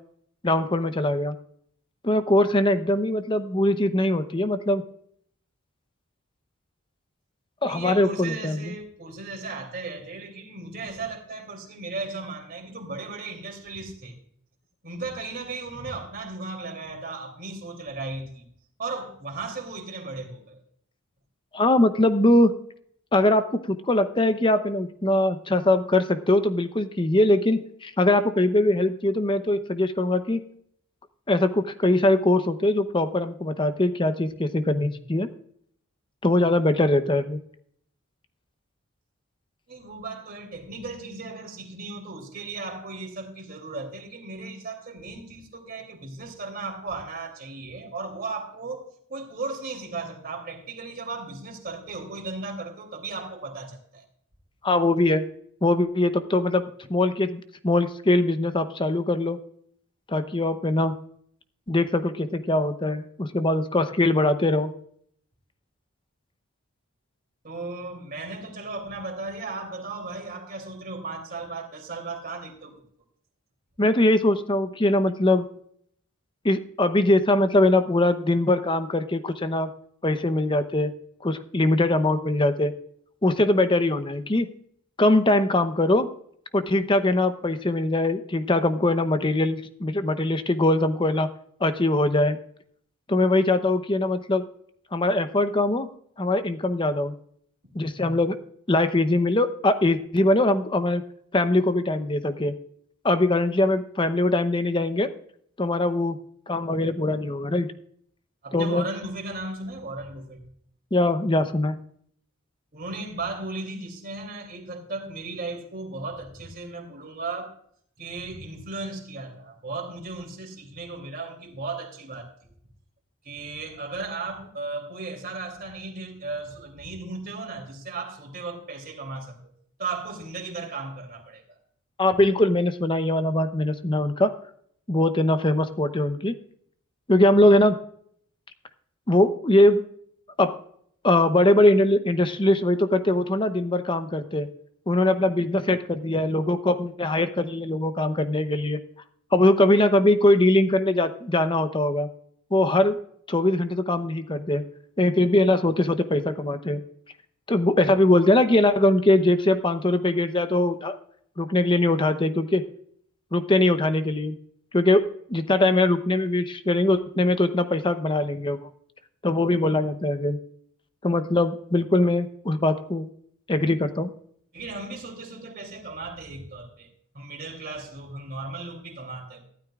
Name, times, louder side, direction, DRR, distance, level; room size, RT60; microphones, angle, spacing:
voice 1, 0.4-1.4 2.0-4.8 7.6-8.6 21.5-22.5 23.1-30.4 31.3-35.3 36.2-37.4 54.6-55.2 55.6-56.6 56.9-59.4 60.1-61.0 61.7-64.7 73.8-75.4 76.4-79.7 80.0-80.9 81.2-82.7 83.2-84.5 85.0-86.1 86.5-91.3 91.6-92.4 93.1-94.4 94.9-95.9 96.2-97.1 97.7-98.4 98.7-101.0 101.3-102.5 103.0-105.1 105.6-106.2 106.5-107.7 108.5-108.8 110.9-111.8 132.0-134.3 134.9-136.3 137.1-137.8 139.1-139.8 140.4-140.6 141.0-144.5 144.9-148.8 149.3-152.1 152.5-153.0 153.3-154.6 155.0-156.8 157.5-161.0 161.4-162.6 163.3-164.4 164.7-165.0 165.3-168.6 169.2-170.4 171.0-173.1 173.5-174.1, left 1 dB, 25° left, 11 dB, 0.8 m, -22 dB
voice 2, 7.6-14.1 14.8-18.4 18.8-20.6 34.7-35.0 39.7-54.1 67.4-72.8 97.9-98.1 108.4-110.4 112.7-117.5 118.0-122.5 123.2-129.5 129.8-131.6 174.5-176.9 177.1-179.4, right 3 dB, 45° right, 2 dB, 3.0 m, -36 dB
15.0 x 13.0 x 2.4 m, 0.64 s
head